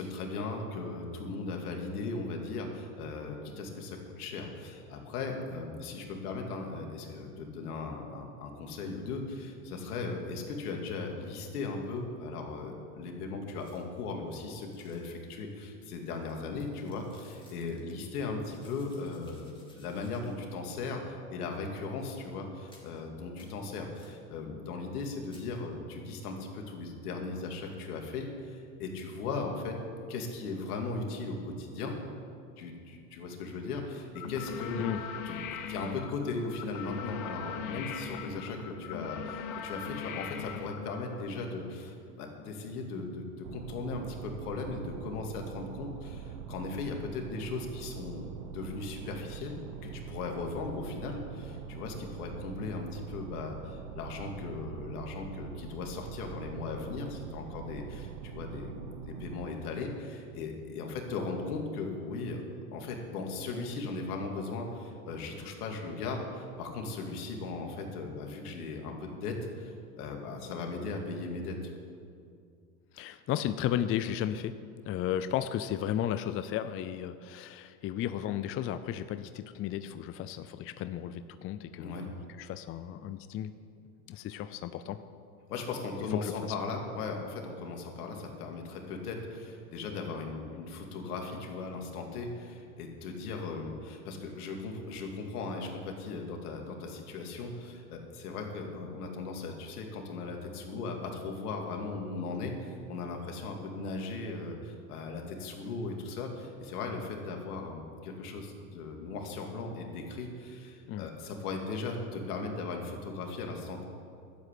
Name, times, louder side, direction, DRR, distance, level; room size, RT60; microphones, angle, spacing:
voice 1, 0.0-29.8 30.1-32.0 32.6-34.8 35.3-35.4 35.7-62.4 62.7-71.7 81.7-82.1 85.5-113.8, left 3 dB, 80° left, 2 dB, 2.5 m, -38 dB
Garlic cloves, 13.6-14.1 14.7-15.3 15.9-17.8 18.4-20.5 20.8-20.9 21.9-22.2 22.7-23.0 23.4-23.5 23.9-24.2 24.8-25.5, left 2 dB, 10° left, 3.1 m, -62 dB
sound 1, 34.2-41.3, left 7 dB, 50° left, 1.2 m, -40 dB
sound 2, 43.4-59.4, right 7 dB, 85° right, 1.1 m, -43 dB
voice 2, 72.9-74.6 74.8-82.0 82.4-83.5 84.1-85.0 86.0-86.7 110.9-111.1, left 11 dB, 30° left, 11 dB, 0.5 m, -34 dB
12.0 x 8.0 x 8.4 m, 2.4 s
supercardioid pair, 110°, 45 cm